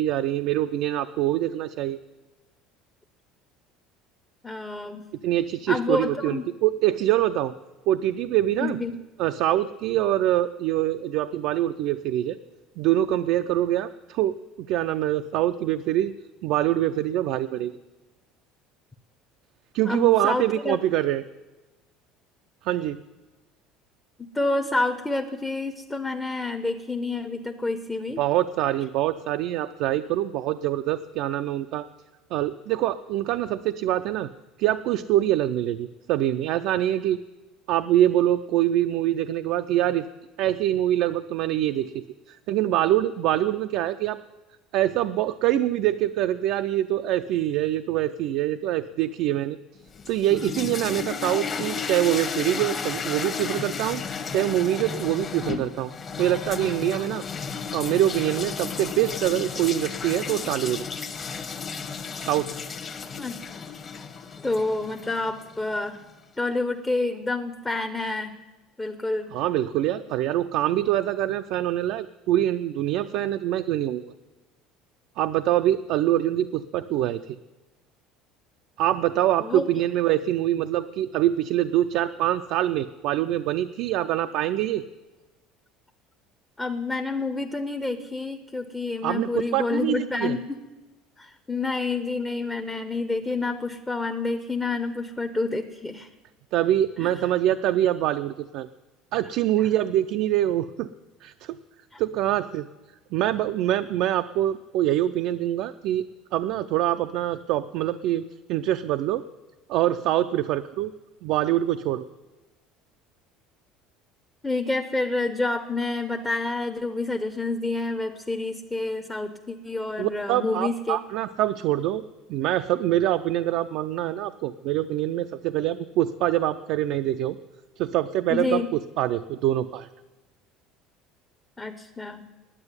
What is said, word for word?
जा रही है, मेरे ओपिनियन आपको वो भी देखना चाहिए। इतनी अच्छी अच्छी स्टोरी होती है उनकी। एक चीज़ और बताऊँ, ओटीटी पे भी ना साउथ की और यो जो आपकी बॉलीवुड की वेब सीरीज है, दोनों कंपेयर करोगे आप तो क्या नाम है, साउथ की web series Bollywood web series में भारी पड़ेगी, क्योंकि वो वहाँ पे भी कॉपी कर रहे हैं। हाँ जी। तो साउथ की वेब सीरीज तो मैंने देखी नहीं है अभी तक कोई सी भी। बहुत सारी बहुत सारी आप ट्राई करो, बहुत ज़बरदस्त क्या नाम है उनका। आ, देखो उनका ना सबसे अच्छी बात है ना कि आपको स्टोरी अलग मिलेगी सभी में। ऐसा नहीं है कि आप ये बोलो कोई भी मूवी देखने के बाद कि यार ऐसी ही मूवी लगभग तो मैंने ये देखी थी, लेकिन बॉलीवुड बॉलीवुड में क्या है कि आप ऐसा कई मूवी देख के कह सकते यार ये तो ऐसी ही है, ये तो वैसी ही है, ये तो ऐसी देखी है मैंने। तो ये इसीलिए मैं हमेशा साउथ की चाहे वो वेब सीरीज है वो भी प्रीफर करता हूँ, चाहे मूवीज है वो भी प्रीफर करता हूँ। मुझे लगता है अभी इंडिया में ना आ, मेरे ओपिनियन में सबसे बेस्ट अगर कोई इंडस्ट्री है तो टॉलीवुड है, साउथ। तो मतलब आप टॉलीवुड के एकदम फैन है? बिल्कुल। हाँ बिल्कुल यार, अरे यार वो काम भी तो ऐसा कर रहे हैं फैन होने लायक, पूरी दुनिया फैन है, तो मैं क्यों नहीं होऊंगा। आप बताओ अभी अल्लू अर्जुन की पुष्पा टू आई थी, आप बताओ आपके ओपिनियन में वैसी मूवी मतलब कि अभी पिछले दो चार पाँच साल में बॉलीवुड में बनी थी या बना पाएंगे ये? अब मैंने मूवी तो नहीं देखी क्योंकि मैं पूरी बॉलीवुड फैन नहीं जी, नहीं मैंने नहीं देखी, ना पुष्पा वन देखी ना ना पुष्पा टू देखी है। तभी मैं समझ गया, तभी आप बॉलीवुड के फैन। अच्छी मूवी आप देख ही नहीं रहे हो तो तो कहाँ से? मैं मैं मैं आपको यही ओपिनियन दूंगा कि अब ना थोड़ा आप अपना टॉप मतलब कि इंटरेस्ट बदलो और साउथ प्रेफर करो, बॉलीवुड को छोड़ो। ठीक है, फिर जो आपने बताया है, जो भी सजेशंस दिए हैं वेब सीरीज के, साउथ की और मूवीज के, अपना सब छोड़ दो। मैं सब मेरा ओपिनियन अगर आप मानना है ना आपको, मेरे ओपिनियन में सबसे पहले आप पुष्पा, जब आप कह रहे नहीं देखे हो तो सबसे पहले तो आप पुष्पा देखो दोनों पार्ट। अच्छा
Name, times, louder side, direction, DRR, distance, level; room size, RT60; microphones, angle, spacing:
voice 1, 0.0-2.0 5.2-7.5 7.9-8.8 9.2-12.4 12.8-16.1 16.4-17.7 19.7-21.2 22.6-23.0 28.2-31.8 32.3-34.3 34.6-37.2 37.7-40.1 40.4-44.2 44.7-49.6 50.1-54.0 54.3-55.9 56.2-57.2 57.7-60.9 62.2-62.6 69.3-74.1 75.2-77.4 78.8-84.8 89.0-90.4 96.5-98.7 99.1-100.9 101.2-101.6 102.0-102.7 103.1-106.1 106.3-109.2 109.7-110.9 111.2-112.0 120.0-122.0 122.3-127.4 127.8-129.9, right 13 dB, 65° right, 8 dB, 0.4 m, -24 dB
voice 2, 4.4-5.0 5.7-6.4 8.6-8.9 19.9-20.8 24.3-28.2 63.2-63.3 64.4-66.0 66.4-68.4 68.8-69.3 79.4-79.6 86.6-90.5 91.2-96.1 97.0-97.1 101.9-102.0 114.4-121.0 128.3-128.7 131.6-132.3, left 2 dB, 10° left, 7 dB, 0.6 m, -28 dB
sound 1, 49.9-65.9, left 5 dB, 30° left, 0.9 m, -33 dB
9.7 x 8.8 x 9.7 m, 1.2 s
cardioid pair, 145°, 0 cm